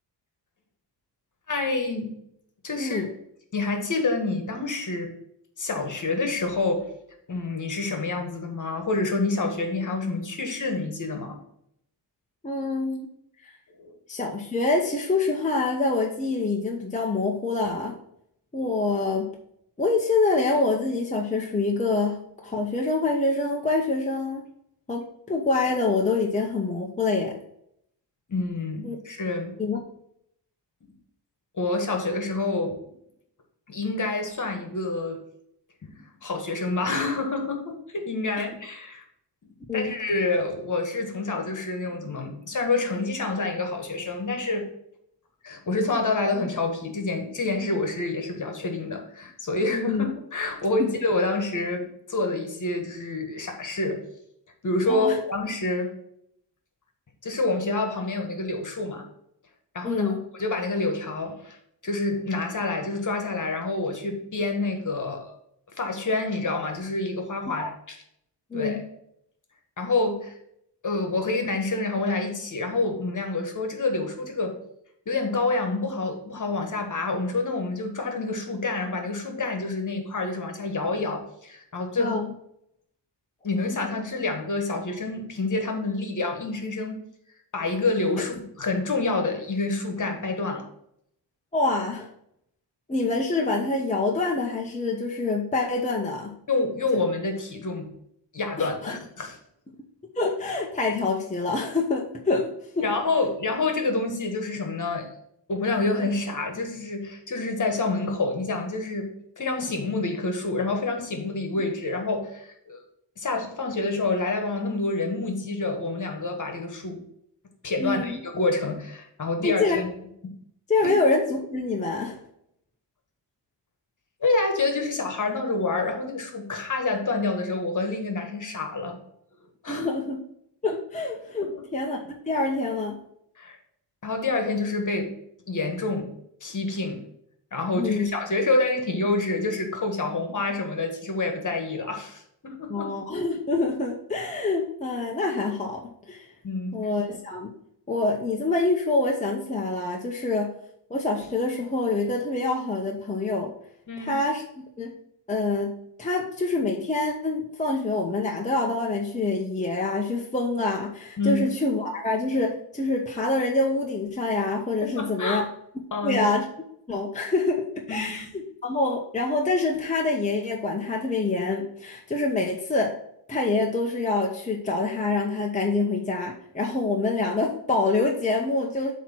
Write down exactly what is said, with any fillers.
嗨，就嗯。是你还记得你当时小学的时候，嗯，你是什么样子的吗？或者说你小学你还有什么趣事你记得吗？嗯，小学其实说实话，在我记忆里已经比较模糊了。我我现在连我自己小学属于一个好学生、坏学生、乖学生和不乖的，我都已经很模糊了耶。嗯，嗯，是你呢？我小学的时候应该算一个好学生吧，应该。但嗯是我是从小就是那种怎么，虽然说成绩上算一个好学生，但是我是从小到大都很调皮，这件这件事我是也是比较确定的，所以 嗯我会记得我当时做的一些就是傻事，比如说我哦当时就是我们学校旁边有那个柳树嘛，然后呢，嗯我就把那个柳条就是拿下来，就是抓下来，然后我去编那个发圈，你知道吗？就是一个花环，对。嗯然后，呃，我和一个男生，然后我俩一起，然后我我们两个说这个柳树这个有点高呀，我们不好不好往下拔。我们说那我们就抓住那个树干，然后把那个树干就是那一块儿就是往下摇一摇，然后最后哦你能想象这两个小学生凭借他们的力量，硬生生把一个柳树很重要的一根树干掰断了。哇，你们是把它摇断的，还是就是掰断的？用用我们的体重压断的。太调皮了。然后，然后这个东西就是什么呢？我们两个就很傻，就是就是在校门口，你想，就是非常醒目的一棵树，然后非常醒目的一个位置，然后呃下放学的时候来来往往那么多人目击着我们两个把这个树撇断的一嗯，个过程。然后第哎，二天，竟然竟然没有人阻止你们。因为大家觉得就是小孩儿闹着玩儿，然后那个树咔一下断掉的时候，我和另一个男生傻了。天呐，那第二天呢？然后第二天就是被严重批评，然后就是嗯，小学时候但是挺幼稚，就是扣小红花什么的，其实我也不在意了。哦，哎，那还好。嗯我想，我你这么一说，我想起来了，就是我小学的时候有一个特别要好的朋友，嗯他是，呃，他就是每天放学，我们俩都要到外面去野呀、去疯啊，就是嗯去玩儿啊，就是就是爬到人家屋顶上呀，或者是怎么样，对嗯呀，这种。嗯然后，然后，但是他的爷爷管他特别严，就是每次他爷爷都是要去找他，让他赶紧回家。然后我们俩的保留节目就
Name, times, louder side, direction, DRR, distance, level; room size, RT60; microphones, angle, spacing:
voice 1, 1.5-2.1 2.6-3.0 3.5-5.1 5.6-6.9 7.3-11.4 13.8-13.9 28.3-29.5 31.5-32.8 33.7-35.2 36.2-39.0 39.7-44.7 45.4-54.0 54.6-55.9 57.2-59.0 59.7-60.1 60.4-61.6 61.8-65.3 65.7-68.0 68.5-68.9 69.8-70.3 70.8-74.6 75.0-82.2 83.4-87.0 87.5-90.7 96.5-97.9 98.3-99.4 102.8-105.1 105.5-112.8 113.2-117.0 117.6-119.9 120.2-120.3 120.8-120.9 124.2-129.0 129.6-129.9 131.5-131.6 133.4-133.6 134.0-135.1 135.5-136.1 136.4-137.0 137.5-142.9 146.4-146.8 153.9-154.2 161.2-161.4 164.8-165.4 165.9-166.3 167.9-168.3, left 3 dB, 45° left, 4 dB, 1.5 m, -27 dB
voice 2, 12.4-13.1 13.4-13.5 14.1-18.0 18.5-19.3 19.8-24.4 24.9-27.4 28.8-29.0 29.6-29.8 39.7-39.9 49.9-50.0 50.8-50.9 54.9-55.2 59.8-60.2 67.5-67.7 68.5-68.8 82.0-82.3 88.2-88.3 91.5-92.1 92.9-96.3 96.9-97.0 98.6-98.9 100.2-102.9 117.8-118.2 119.4-119.8 120.7-122.2 129.7-130.2 130.6-133.0 137.8-138.1 142.7-146.3 146.7-147.5 147.9-150.5 150.9-153.5 154.0-154.9 155.3-155.7 156.0-165.4 166.0-166.5 166.9-172.9 173.3-178.9, left 3 dB, 15° left, 0 dB, 0.8 m, -26 dB
7.8 x 3.1 x 6.0 m, 0.73 s
wide cardioid pair, 110°, 42 cm